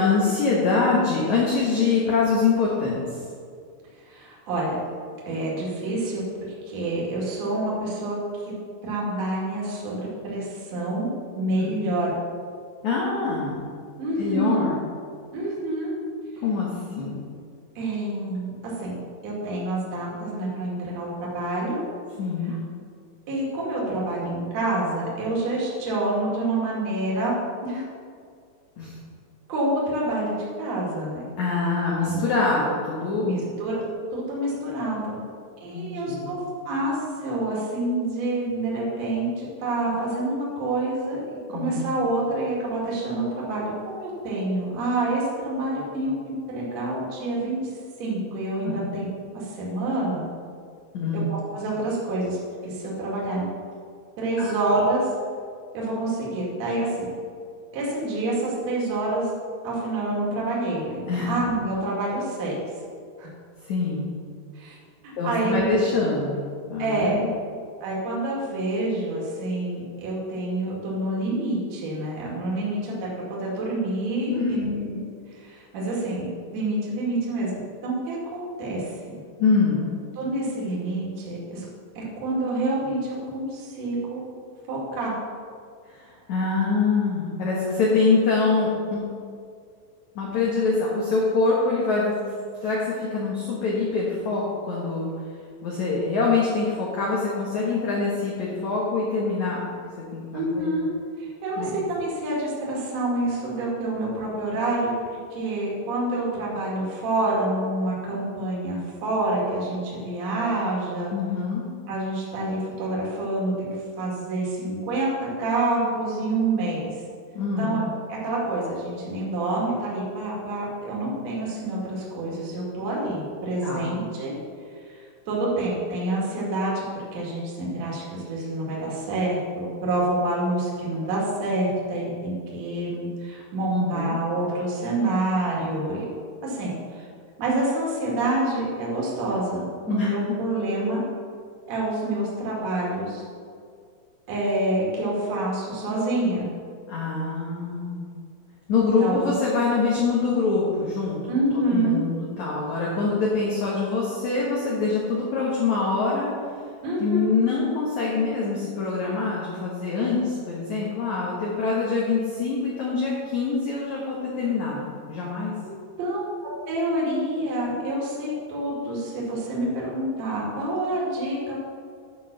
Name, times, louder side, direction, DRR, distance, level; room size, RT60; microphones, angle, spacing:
voice 1, 0.0-3.0 11.6-11.7 12.8-13.6 14.2-14.8 16.4-17.2 22.2-22.5 28.8-28.9 31.4-33.4 35.7-36.3 41.5-41.8 48.6-48.9 50.9-51.3 54.4-54.5 61.1-61.3 63.6-64.1 65.2-66.4 66.7-67.3 74.3-74.5 79.4-79.9 85.9-89.0 90.2-92.2 92.6-95.1 95.6-99.6 100.1-100.7 101.6-101.7 111.1-111.6 117.3-117.8 123.6-123.9 133.7-134.2 139.9-140.4 146.9-148.1 148.7-151.2 151.7-156.3 157.0-165.5, left 4 dB, 70° left, -5 dB, 1.8 m, -24 dB
voice 2, 4.1-4.8 5.3-6.2 6.7-8.2 8.4-8.6 8.8-11.1 11.4-12.1 14.0-14.7 15.3-15.9 17.7-18.5 18.8-18.9 19.2-21.8 22.5-22.6 23.3-27.3 27.6-27.8 29.5-31.2 31.9-32.2 33.2-33.8 34.1-35.2 35.6-36.4 36.6-37.0 37.2-41.2 41.5-47.6 48.0-49.1 49.3-50.3 51.1-52.4 52.6-53.5 54.2-55.1 55.7-57.1 57.7-59.3 59.6-62.6 63.2-63.3 64.5-64.8 65.0-66.0 66.8-67.2 67.8-75.0 75.3-77.5 77.8-78.9 80.2-81.7 81.9-84.2 84.7-85.1 100.3-100.9 101.2-104.9 105.3-111.1 111.9-113.7 114.0-116.9 117.6-117.8 118.1-124.3 124.9-125.0 125.3-126.8 127.1-136.1 136.4-137.0 137.4-141.0 141.7-143.2 144.3-146.5 149.0-149.3 151.3-152.0 156.8-157.3 165.6-165.7 166.0-171.6, right 2 dB, 45° right, -5 dB, 2.7 m, -27 dB
9.8 x 5.5 x 6.9 m, 2.2 s
omnidirectional pair, 5.4 m